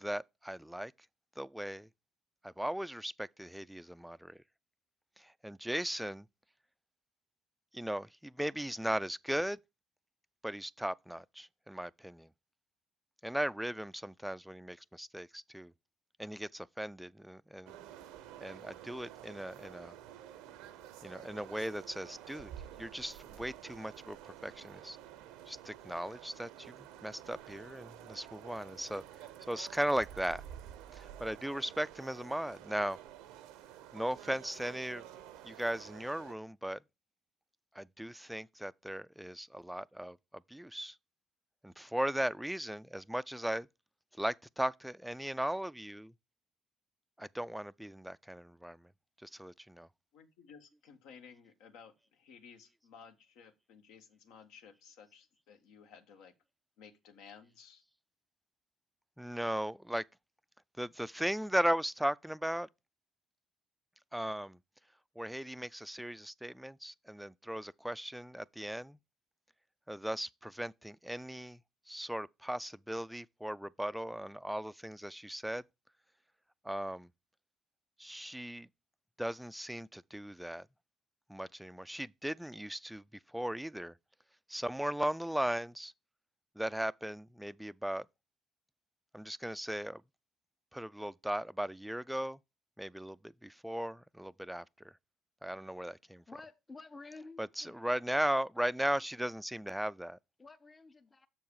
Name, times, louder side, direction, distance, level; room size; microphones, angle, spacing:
voice 1, 0.0-0.9 1.4-1.9 2.4-4.4 5.2-6.3 7.7-9.6 10.4-12.3 13.2-15.7 16.2-17.8 18.4-19.9 21.0-22.5 22.8-25.0 25.5-29.0 29.5-30.4 30.9-33.0 33.9-35.0 35.4-36.8 37.7-40.2 40.5-41.0 41.6-43.7 44.2-46.1 47.2-48.9 49.2-49.9 59.2-60.0 60.8-62.7 64.1-64.6 65.2-69.0 69.9-71.6 71.9-75.6 76.6-77.1 78.0-78.7 79.2-80.7 81.3-83.9 84.5-85.9 86.6-88.1 89.1-90.0 90.7-92.4 92.8-94.9 95.4-96.2 97.4-100.2, right 1 dB, 5° right, 0.3 m, -37 dB
sound 1, 17.7-36.3, right 11 dB, 70° right, 0.6 m, -51 dB
voice 2, 50.1-56.3 56.8-57.8, left 6 dB, 70° left, 1.1 m, -56 dB
voice 3, 96.3-97.9 100.4-101.3, left 3 dB, 25° left, 0.8 m, -51 dB
7.3 x 4.6 x 4.8 m
hypercardioid pair, 50°, 0 cm